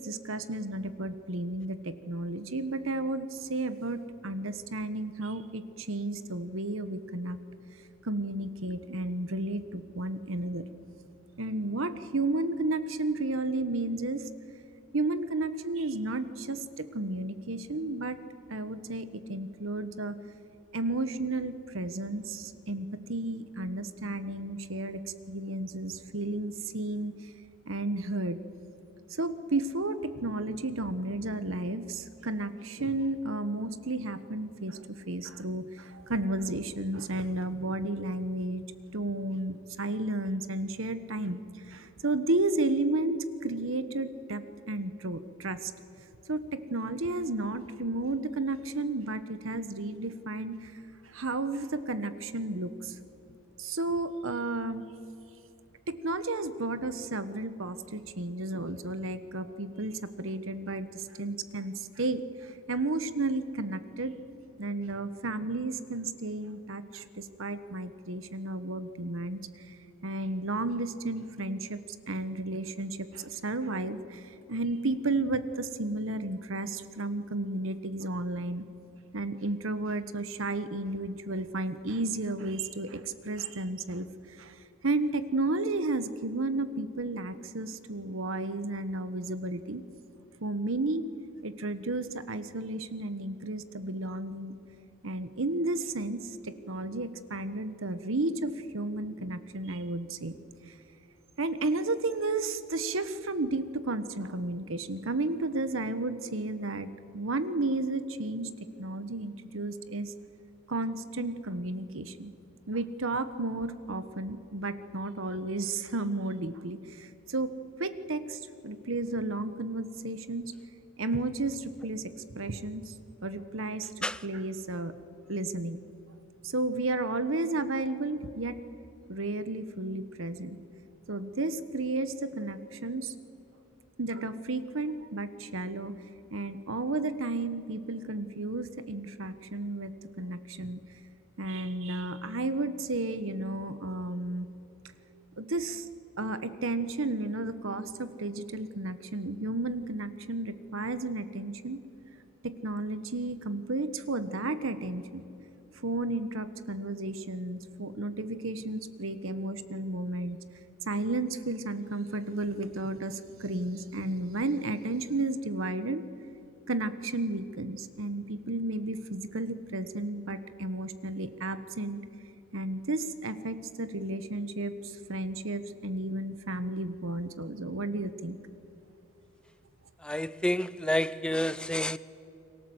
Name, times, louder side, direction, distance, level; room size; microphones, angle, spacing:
voice 1, 0.0-7.4 8.0-10.7 11.4-14.3 14.9-18.2 18.5-20.2 20.7-25.0 25.3-27.1 27.6-28.4 29.1-38.6 38.9-41.4 41.7-45.7 46.3-50.7 51.0-53.0 53.6-54.9 55.9-64.1 64.6-69.4 69.7-69.8 70.0-71.8 72.1-78.7 79.1-84.1 84.4-84.5 84.8-89.8 90.4-91.1 91.4-94.5 95.0-100.3 101.4-106.9 107.1-108.5 108.8-110.1 110.7-112.3 112.7-117.5 117.8-120.5 121.0-122.0 122.3-122.9 123.2-124.9 125.3-125.8 126.4-128.6 129.1-130.6 131.1-133.1 134.0-135.9 136.3-140.8 141.4-144.5 145.1-145.9 146.2-151.8 152.4-155.2 155.8-160.4 160.9-166.0 166.7-172.0 172.5-178.4, right 2 dB, 75° right, 1.2 m, -33 dB
voice 2, 180.0-182.0, left 1 dB, 5° left, 0.5 m, -29 dB
29.5 x 22.0 x 8.0 m
head